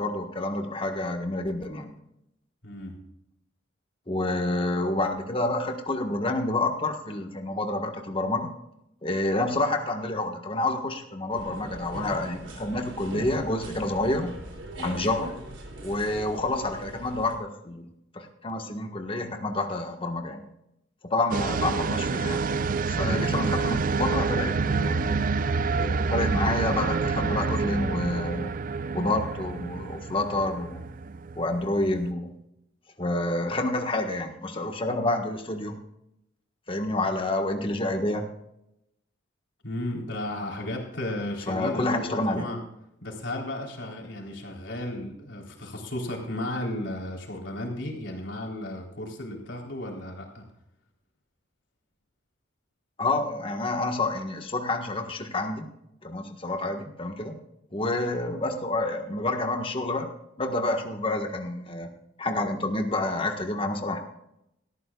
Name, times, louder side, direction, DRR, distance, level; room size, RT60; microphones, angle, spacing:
voice 1, 0.0-1.9 4.1-8.5 9.0-14.4 14.8-15.3 15.8-17.9 18.1-20.4 21.0-22.4 22.9-25.2 25.7-28.5 28.9-30.8 31.3-32.3 33.0-35.8 36.7-38.3 41.5-42.5 53.0-55.7 56.0-57.3 57.7-60.1 60.4-61.9 62.2-64.0, left 2 dB, 30° left, 4 dB, 1.5 m, -28 dB
voice 2, 2.6-3.0 23.0-23.3 39.6-42.6 43.0-50.4, left 1 dB, 80° left, 0 dB, 3.8 m, -34 dB
sound 1, 11.3-17.3, right 1 dB, 80° right, 3.5 m, -40 dB
sound 2, 21.3-32.1, right 4 dB, 50° right, 0.4 m, -28 dB
18.5 x 13.5 x 2.4 m, 0.80 s
head